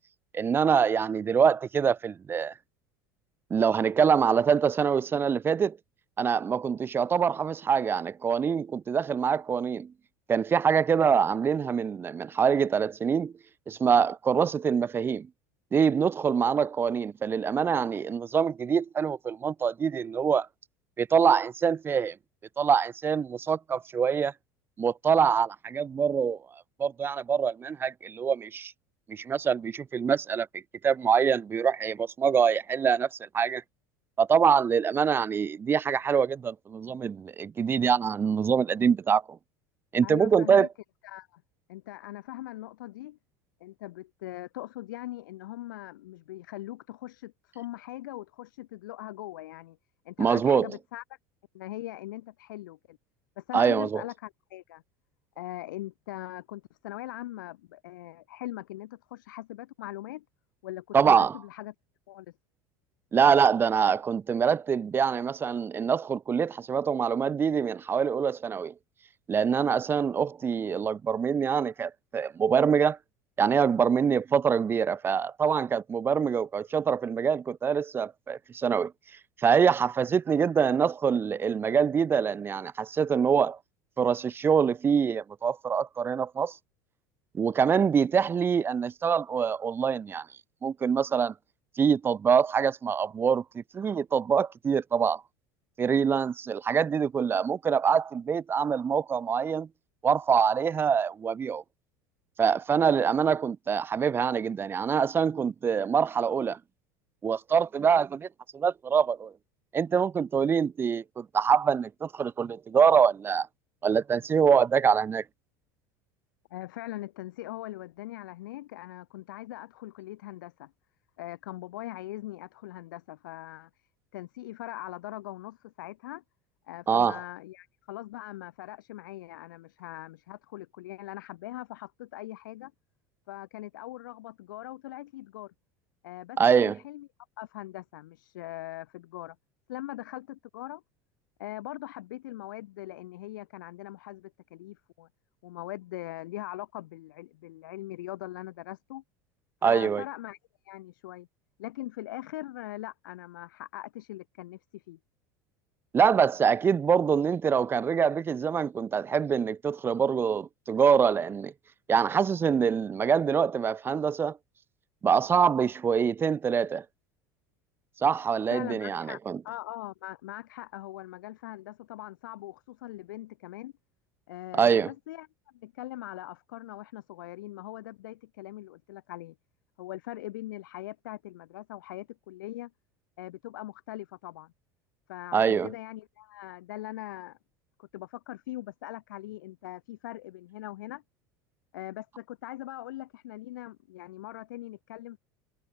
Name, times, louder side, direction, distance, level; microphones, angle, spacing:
voice 1, 0.3-2.5 3.5-5.8 6.2-9.9 10.3-13.3 13.7-15.3 15.7-20.5 21.0-22.2 22.6-24.3 24.8-26.4 26.8-28.7 29.1-33.6 34.2-39.2 39.9-40.7 50.2-50.7 53.5-54.0 60.9-61.3 63.1-68.7 69.3-73.0 73.4-78.9 79.4-83.6 84.0-86.5 87.3-90.3 90.6-91.3 91.8-95.2 95.8-99.7 100.0-101.6 102.4-106.6 107.2-108.3 108.5-109.3 109.7-113.5 113.8-115.2 126.9-127.2 136.4-136.8 149.6-150.0 155.9-161.5 161.9-164.4 165.0-166.8 168.0-169.4 174.5-174.9 185.3-185.7, right 7 dB, 20° right, 0.3 m, -25 dB
voice 2, 40.0-40.7 41.0-41.4 41.7-43.2 43.6-49.8 50.0-51.0 51.5-53.0 53.4-54.8 55.4-60.2 60.6-61.7 62.1-62.3 116.5-120.7 121.2-123.7 124.1-126.2 126.7-132.7 133.3-135.5 136.0-137.1 137.4-139.4 139.7-140.8 141.4-145.1 145.4-149.0 149.6-150.4 150.6-151.3 151.6-155.0 168.5-169.2 169.4-173.7 174.3-175.3 175.5-179.3 179.8-182.7 183.2-184.5 185.1-187.4 187.8-191.0 191.7-195.2, left 16 dB, 90° left, 1.1 m, -41 dB
supercardioid pair, 105°, 10 cm